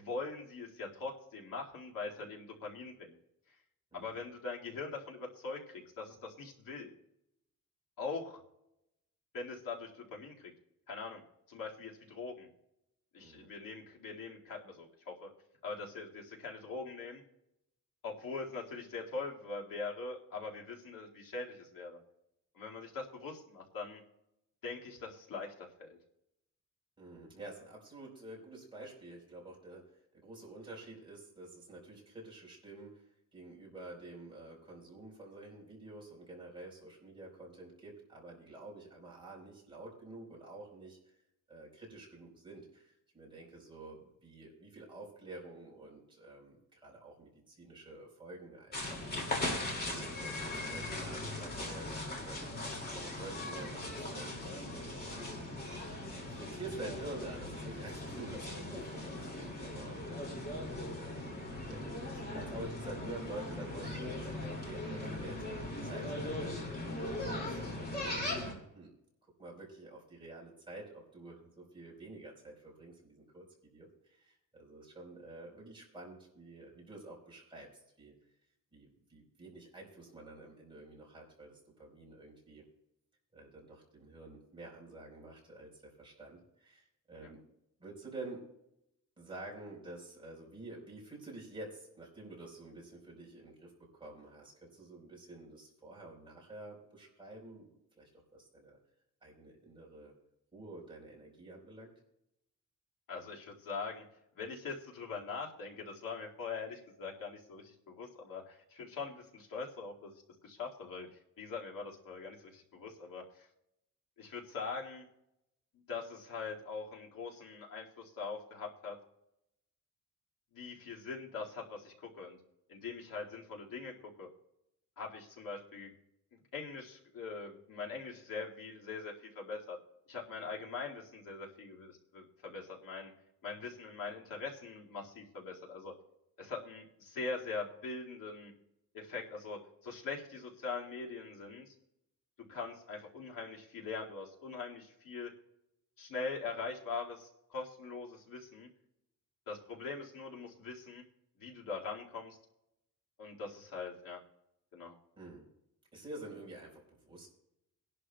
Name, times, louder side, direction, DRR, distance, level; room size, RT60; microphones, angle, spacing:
voice 1, 0.0-3.2 3.9-6.9 8.0-8.4 9.3-10.5 10.9-11.2 11.5-12.5 13.1-15.3 15.6-17.2 18.0-22.0 22.5-24.0 24.6-26.0 87.2-87.3 103.1-104.0 104.4-113.5 114.2-115.0 115.9-118.9 120.5-122.4 122.7-123.9 124.2-124.3 125.0-125.9 126.5-129.8 130.1-133.1 133.4-135.9 136.4-138.5 138.9-141.7 142.5-145.3 146.0-148.7 149.5-151.0 151.4-152.4 153.2-154.2 154.7-154.9, left 4 dB, 80° left, -1 dB, 2.0 m, -42 dB
voice 2, 27.0-41.1 41.5-48.9 49.3-55.6 56.3-61.3 61.6-66.6 67.0-68.9 69.4-73.5 73.7-78.1 78.7-82.6 83.3-87.4 87.8-88.5 89.2-97.7 98.0-98.8 99.2-100.1 100.5-101.9 155.2-155.5 155.9-157.3, right 2 dB, 15° right, -3 dB, 4.2 m, -49 dB
sound 1, 48.7-68.5, left 1 dB, 25° left, 2.3 m, -39 dB
22.5 x 11.0 x 2.2 m, 0.83 s
wide cardioid pair, 170°, 34 cm